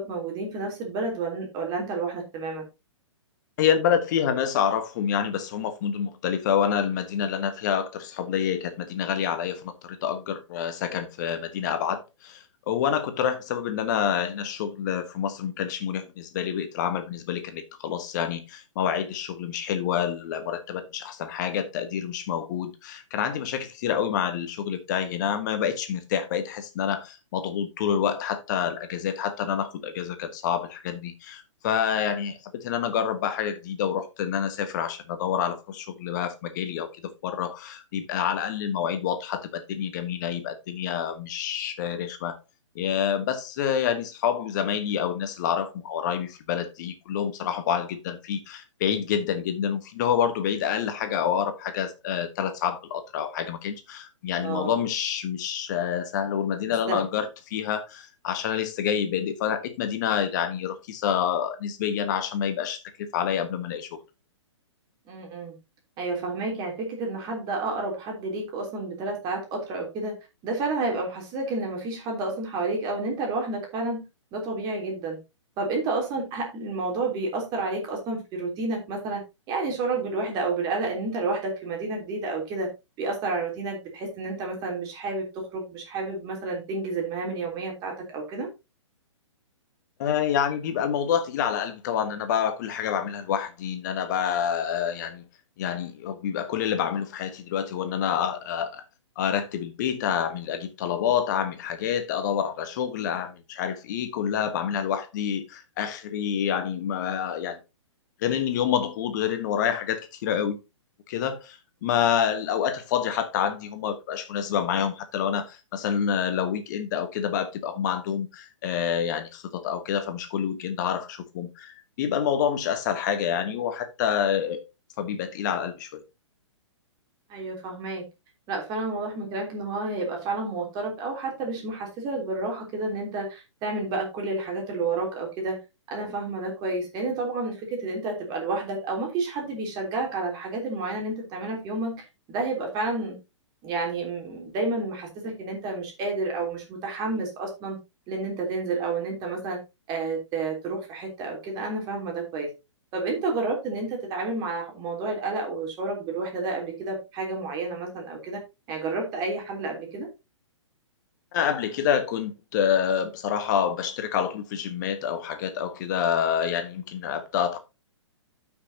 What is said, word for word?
موجودين في نفس البلد والّا والّا أنت لوحدك تمامًا؟ هي البلد فيها ناس أعرفهم يعني، بس هم في مدن مختلفة، وأنا المدينة اللي أنا فيها أكتر صحاب ليّا كانت مدينة غالية عليّا، فأنا اضطريت أأجر آه، سكن في مدينة أبعد. وأنا كنت رايح بسبب إن أنا هنا الشغل في مصر ما كانش مريح بالنسبة لي، بيئة العمل بالنسبة لي كانت خلاص يعني مواعيد الشغل مش حلوة، المرتبات مش أحسن حاجة، التقدير مش موجود، كان عندي مشاكل كتيرة أوي مع الشغل بتاعي هنا، ما بقيتش مرتاح، بقيت أحس إن أنا مضغوط طول الوقت، حتى الأجازات، حتى إن أنا آخد أجازة كانت صعب الحاجات دي. فيعني حبيت إن أنا أجرّب بقى حاجة جديدة، ورُحت إن أنا أسافر عشان أدوّر على فرص شغل بقى في مجالي أو كده في برّه، يبقى على الأقل المواعيد واضحة، تبقى الدنيا جميلة، يبقى الدنيا مش رخمة. يا بس يعني صحابي وزمايلي أو الناس اللي أعرفهم أو قرايبي في البلد دي كلّهم بصراحة بُعاد جدًا، في بعيد جدًا، جدًا، وفي اللي هو برضه بعيد أقل حاجة أو أقرب حاجة س آآ ثلاث ساعات بالقطر أو حاجة، ما كانش يعني الموضوع آه، مش مش آه، سهل، والمدينة مش اللي أنا سهل. أجّرت فيها عشان أنا لسه جاي بادئ، فنقيت مدينة يعني رخيصة نسبيًا عشان ما يبقاش التكلفة عليّا قبل ما ألاقي شغل. إمم، إمم. أيوه فاهماك، يعني فكرة إن حد أقرب حد ليك أصلًا بثلاث ساعات قطر أو كده، ده فعلًا هيبقى محسسك إن ما فيش حد أصلًا حواليك أو إن أنت لوحدك فعلًا، ده طبيعي جدًا. طب أنت أصلًا ه الموضوع بيأثّر عليك أصلًا في روتينك مثلًا؟ يعني شعورك بالوحدة أو بالقلق إن أنت لوحدك في مدينة جديدة أو كده، بيأثّر على روتينك، بتحس إن أنت مثلًا مش حابب تخرج، مش حابب مثلًا تنجز المهام اليومية بتاعتك أو كده؟ آآ يعني بيبقى الموضوع تقيل على قلبي طبعًا، إن أنا بقى كل حاجة باعملها لوحدي، إن أنا بقى آآ يعني يعني بيبقى كل اللي باعمله في حياتي دلوقتي هو إن أنا أ أ أرتّب البيت، أعمل أجيب طلبات، أعمل حاجات، أدوّر على شغل، أعمل مش عارف إيه، كلّها باعملها لوحدي. آخري يعني ما يعني غير إن اليوم مضغوط، غير إن ورايا حاجات كتيرة أوي وكده، ما الأوقات الفاضية حتى عندي هم ما بتبقاش مناسبة معاهم، حتى لو أنا مثلًا لو weekend أو كده بقى بتبقى هم عندهم آآ يعني خطط أو كده، فمش كل weekend هاعرف أشوفهم، بيبقى الموضوع مش أسهل حاجة يعني، وحتى فبيبقى تقيل على القلب شوية. أيوه فاهماك. لأ فعلًا واضح من كلامك إن هو هيبقى فعلًا موتّرك أو حتى مش محسّسك بالراحة كده إن أنت تعمل بقى كل الحاجات اللي وراك أو كده، أنا فاهمة ده كويس، لإن طبعًا فكرة إن أنت تبقى لوحدك أو ما فيش حد بيشجّعك على الحاجات المعيّنة اللي أنت بتعملها في يومك، ده هيبقى فعلًا يعني م دايمًا محسّسك إن أنت مش قادر أو مش متحمّس أصلًا لإن أنت تنزل أو إن أنت مثلًا آآ ت تروح في حتّة أو كده، أنا فاهمة ده كويس. طب أنت جرّبت إن أنت تتعامل مع موضوع القلق وشعورك بالوحدة ده قبل كده بحاجة معيّنة مثلًا أو كده؟ يعني جرّبت أي حل قبل كده؟ أنا قبل كده كنت آه، بصراحة باشترك على طول في جيمات أو حاجات أو كده، يعني يمكن أبدأ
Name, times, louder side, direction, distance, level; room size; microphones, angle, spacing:
voice 1, 0.0-2.7 54.4-54.9 56.6-57.0 65.1-65.5 66.0-70.1 70.4-74.0 74.3-75.2 75.6-79.2 79.5-82.7 83.0-88.5 127.3-128.0 128.5-135.6 135.9-143.2 143.6-147.8 148.1-149.6 149.9-152.5 152.9-158.4 158.7-160.1, right 3 dB, 25° right, 3.4 m, -30 dB
voice 2, 3.6-36.9 37.2-42.4 42.7-64.0 90.0-95.2 95.6-98.8 99.2-107.6 108.2-110.6 111.1-124.6 125.0-126.0 161.3-167.6, left 8 dB, 40° left, 1.4 m, -27 dB
13.0 x 6.0 x 2.9 m
figure-of-eight pair, 120°, 16 cm